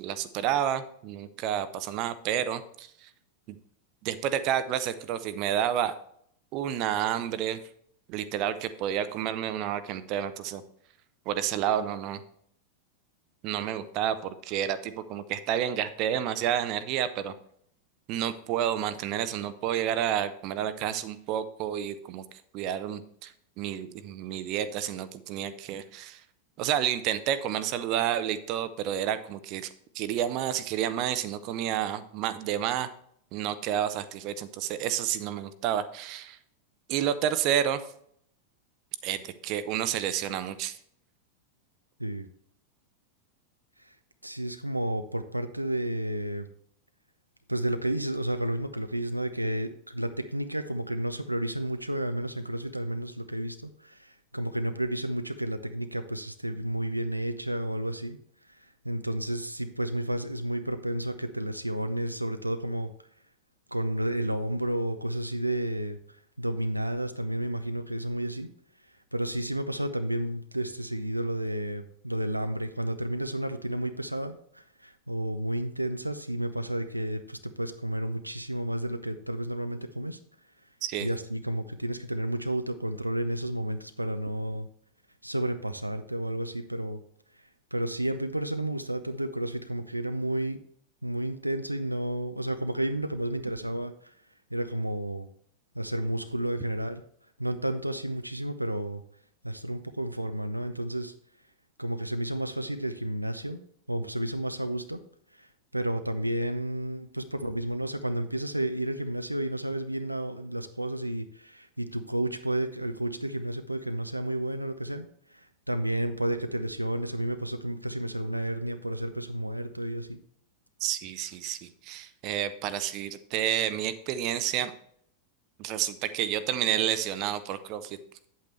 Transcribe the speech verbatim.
la superaba, nunca pasó nada, pero después de cada clase de CrossFit me daba una hambre literal que podía comerme una vaca entera, entonces por ese lado no, no, no me gustaba porque era tipo como que está bien, gasté demasiada energía, pero no puedo mantener eso, no puedo llegar a comer a la casa un poco y como que cuidar un- mi, mi dieta, sino que tenía que, o sea, lo intenté comer saludable y todo, pero era como que quería más y quería más y si no comía más de más, no quedaba satisfecho, entonces eso sí no me gustaba. Y lo tercero es de que uno se lesiona mucho. Sí, sí, es como por parte de, pues de lo que dices, o sea, con lo mismo que lo que dices, ¿no? De que la técnica como que no se prioriza mucho, al menos en CrossFit, al menos lo que he visto, como que no priorizan mucho que la técnica pues esté muy bien hecha o algo así. Entonces sí, pues muy fácil, es muy propenso a que te lesiones, sobre todo como con lo del hombro o cosas así de dominadas, también me imagino que son muy así. Pero sí, sí me ha pasado también este seguido lo de lo del hambre. Cuando terminas una rutina muy pesada o muy intensa, sí me pasa de que pues te puedes comer muchísimo más de lo que tal vez normalmente comes. Y Sí, así como que tienes que tener mucho autocontrol en esos momentos para no sobrepasarte o algo así, pero pero sí, a mí por eso no me gustaba tanto el CrossFit, como que era muy muy intenso y no, o sea, como que a mí lo que más me interesaba era como hacer músculo en general, no tanto así muchísimo, pero estar un poco en forma, ¿no? Entonces, como que se me hizo más fácil que el gimnasio, o se me hizo más a gusto, pero también, pues por lo mismo, no sé, cuando empiezas a ir al gimnasio y no sabes bien la- las cosas y, y tu coach puede, que- el coach del gimnasio puede que no sea muy bueno o lo que sea, también puede que te lesiones. A mí me pasó que casi me salió una hernia por hacer peso muerto y así. sí, sí, sí. Eh, para seguirte mi experiencia, resulta que yo terminé lesionado por CrossFit.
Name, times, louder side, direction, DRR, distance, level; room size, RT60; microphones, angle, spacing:
voice 1, 0.0-3.1 3.5-3.6 4.0-5.9 6.5-7.6 8.1-10.6 11.3-12.2 13.4-17.3 18.1-26.2 26.6-29.7 29.9-32.9 33.3-36.4 36.9-37.8 39.0-40.8 80.8-81.1 120.8-124.7 125.6-128.0, right 10 dB, 40° right, 12 dB, 0.7 m, -30 dB
voice 2, 44.2-46.5 47.5-62.9 63.7-68.5 68.8-80.2 81.0-84.7 85.2-87.0 87.3-90.6 91.0-94.2 94.5-95.3 95.7-97.0 97.4-99.0 99.4-101.1 101.8-103.6 103.9-105.0 105.3-120.2, right 1 dB, 90° right, 9 dB, 0.5 m, -31 dB
8.7 x 8.3 x 3.2 m, 0.67 s
figure-of-eight pair, 90°, 0 cm